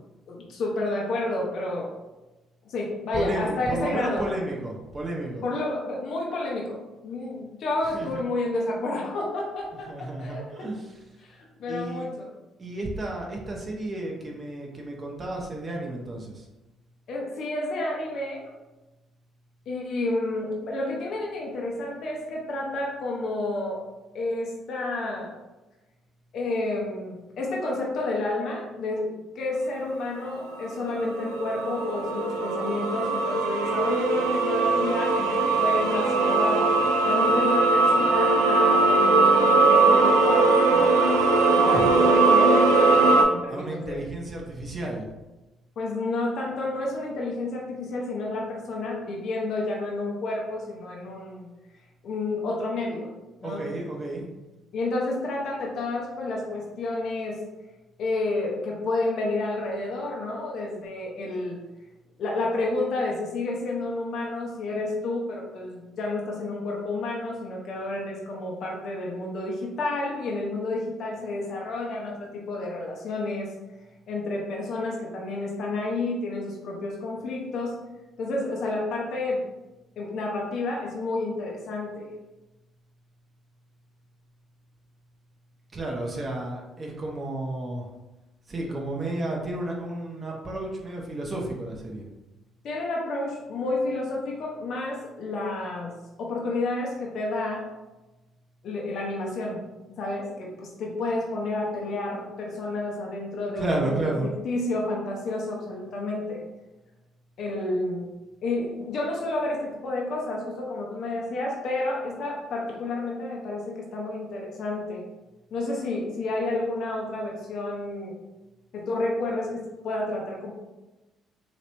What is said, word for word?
Súper de acuerdo, pero sí, vaya, polémico, hasta ese grado. Polémico, polémico. Por lo, muy polémico. Yo estuve muy en desacuerdo. Pero y, mucho. ¿Y esta, esta serie que me, que me contabas es de anime entonces? Eh, sí, es de anime. Y um, lo que tiene de interesante es que trata como esta, eh, este concepto del alma, de que ser humano es solamente el cuerpo con sus pensamientos, con su desarrollo de tecnología que puede transformar a un nivel personal. ¿A una inteligencia artificial? Pues no tanto, no es una inteligencia artificial, sino es la persona viviendo ya no en un cuerpo, sino en un, un otro medio, ¿no? Ok, ok. Y entonces tratan de todas pues, las cuestiones eh, que pueden venir alrededor, ¿no? Desde el, la, la pregunta de si sigues siendo un humano, si eres tú, pero pues ya no estás en un cuerpo humano, sino que ahora eres como parte del mundo digital, y en el mundo digital se desarrollan otro tipo de relaciones entre personas que también están ahí, tienen sus propios conflictos. Entonces, o sea, la parte narrativa es muy interesante. Claro, o sea, es como, sí, como media, tiene una, un approach medio filosófico la serie. Tiene un approach muy filosófico, más las oportunidades que te da la animación. ¿Sabes? Que pues, te puedes poner a pelear personas adentro de claro, un claro. ficticio, fantasioso, absolutamente. El, y yo no suelo ver este tipo de cosas, justo como tú me decías, pero esta particularmente me parece que está muy interesante. No sé si, si hay alguna otra versión que tú recuerdes que se pueda tratar como...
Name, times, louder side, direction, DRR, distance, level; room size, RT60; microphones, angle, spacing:
voice 1, 0.3-1.9 2.7-4.3 5.4-10.7 11.2-12.3 17.1-18.5 19.7-23.8 24.1-25.4 26.3-36.7 37.0-41.0 41.5-44.1 45.8-51.5 52.0-53.1 53.4-53.7 54.7-57.5 58.0-61.6 62.2-73.5 74.1-77.8 78.2-79.4 80.0-82.1 92.6-97.7 98.6-99.6 99.9-106.4 107.4-108.1 108.4-115.0 115.5-118.1 118.7-120.5, left 2 dB, 65° left, -2 dB, 0.6 m, -30 dB
voice 2, 3.1-5.4 7.8-8.2 9.7-11.0 11.7-12.0 12.6-16.5 41.6-41.9 43.5-45.1 53.4-54.2 85.7-87.9 88.5-92.0 103.6-104.3, right 2 dB, 40° right, -1 dB, 0.8 m, -32 dB
sound 1, 30.6-43.2, right 3 dB, 90° right, 0.3 m, -20 dB
3.0 x 2.9 x 2.6 m, 1.1 s
hypercardioid pair, 55°, 0 cm